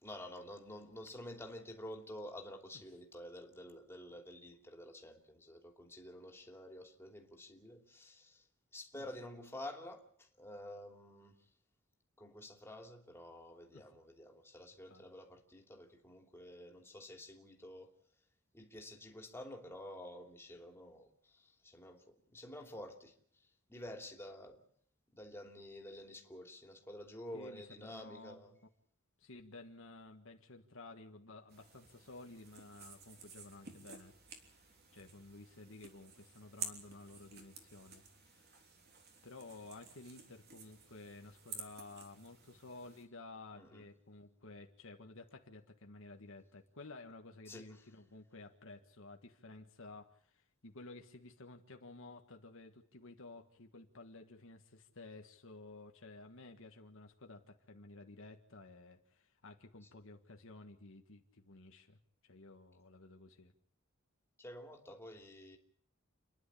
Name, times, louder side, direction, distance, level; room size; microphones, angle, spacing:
voice 1, 0.0-8.5 8.7-11.4 12.2-17.9 18.5-23.1 23.7-24.6 25.1-28.5 43.5-43.8 47.5-47.8 64.4-65.6, left 1 dB, 10° left, 3.0 m, -50 dB
voice 2, 27.3-28.4 29.2-38.7 39.2-63.5, left 2 dB, 65° left, 1.6 m, -54 dB
Handing a plastic bottle, 31.5-43.0, right 5 dB, 50° right, 3.3 m, -52 dB
29.5 x 11.0 x 8.6 m
head